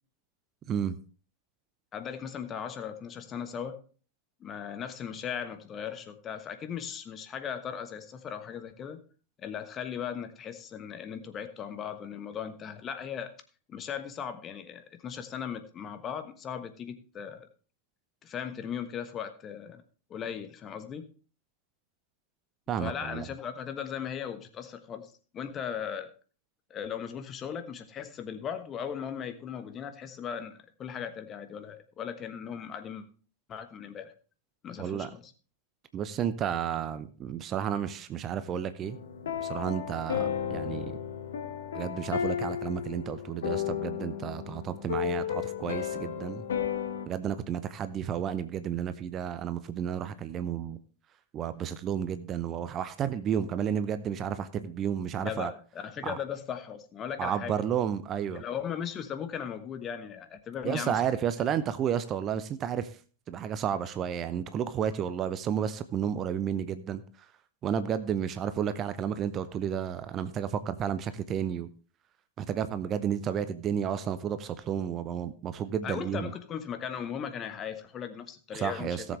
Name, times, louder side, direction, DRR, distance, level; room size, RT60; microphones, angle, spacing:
voice 1, 1.9-3.8 4.4-9.0 9.4-13.3 13.7-17.5 18.2-19.8 20.1-21.1 22.8-26.1 26.7-33.1 33.5-34.1 34.6-35.3 55.2-57.7 58.3-61.0 75.8-79.2, left 8 dB, 25° left, 9 dB, 1.2 m, -38 dB
voice 2, 22.7-23.2 34.8-35.1 35.9-39.0 39.4-40.9 41.7-46.5 47.1-50.8 51.3-55.5 56.0-56.2 57.2-58.4 60.6-62.9 63.3-67.0 67.6-71.7 72.4-76.3 78.5-79.2, right 8 dB, 30° right, 13 dB, 0.7 m, -32 dB
sound 1, 38.8-47.1, left 9 dB, 65° left, 1.4 m, -33 dB
17.5 x 7.3 x 3.2 m, 0.38 s
figure-of-eight pair, 90°, 0 cm